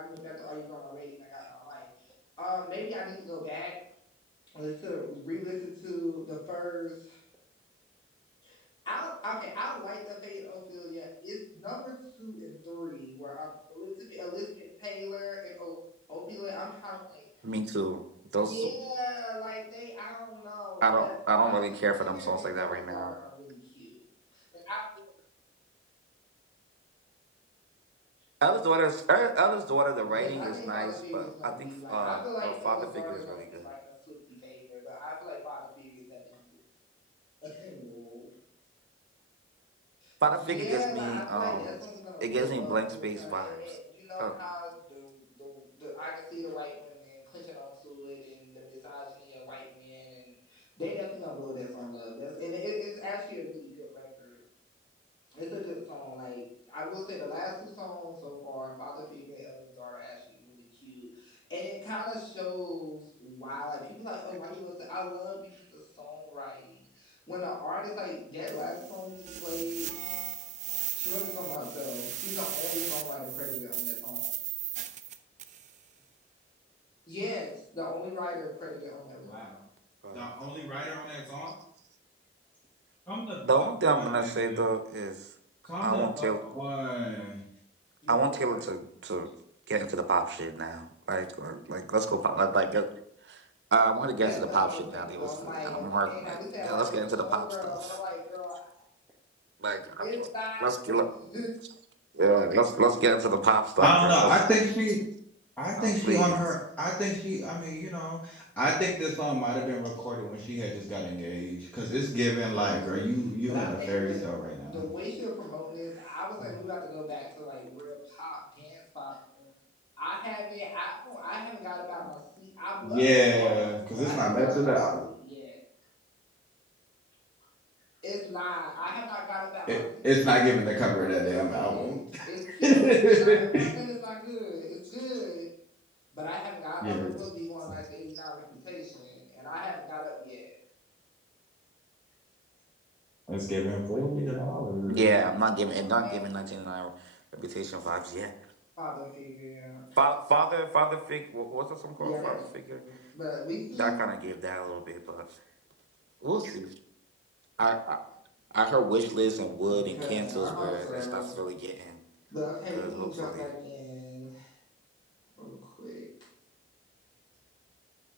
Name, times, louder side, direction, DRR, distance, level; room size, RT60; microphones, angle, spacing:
voice 1, 0.0-1.9 2.4-3.8 4.5-7.2 8.4-15.7 16.1-17.2 18.3-24.0 24.3-24.8 30.1-36.2 37.4-38.3 40.0-40.1 40.4-54.4 55.3-70.0 70.9-74.3 77.1-79.3 88.0-88.6 94.2-98.6 100.0-101.0 101.3-101.5 112.5-114.2 114.7-119.5 120.0-124.9 125.2-125.6 128.0-130.5 131.0-132.0 132.3-135.5 136.1-140.6 145.2-145.6 146.0-146.4 148.8-150.0 152.0-152.5 152.8-154.0 159.6-161.3 162.3-164.5 165.4-166.1, left 2 dB, 25° left, -7 dB, 2.6 m, -39 dB
voice 2, 17.4-18.0 18.3-18.6 20.8-23.1 28.4-32.8 33.1-33.7 40.2-41.7 42.2-43.6 44.2-44.3 80.0-80.3 83.4-85.1 85.8-86.4 88.1-89.3 89.7-92.9 93.3-93.4 93.7-97.8 99.6-100.3 100.6-101.1 102.1-104.3 105.8-106.4 122.0-122.1 144.9-146.9 147.3-148.3 150.0-152.3 152.7-152.8 153.8-155.2 156.2-156.7 157.6-158.0 158.5-162.0 162.7-163.4, right 3 dB, 80° right, 9 dB, 0.8 m, -28 dB
bumble seeds, 68.5-75.7, right 13 dB, 45° right, 0.5 m, -36 dB
voice 3, 79.2-79.6 80.1-81.5 83.1-83.6 83.9-84.0 85.7-87.4 103.8-105.0 105.6-114.8 122.8-125.0 129.7-129.8 130.0-132.0 132.6-133.7 136.8-137.1 143.3-145.0, equal, 10° left, -7 dB, 1.5 m, -27 dB
8.5 x 5.4 x 3.8 m, 0.68 s
head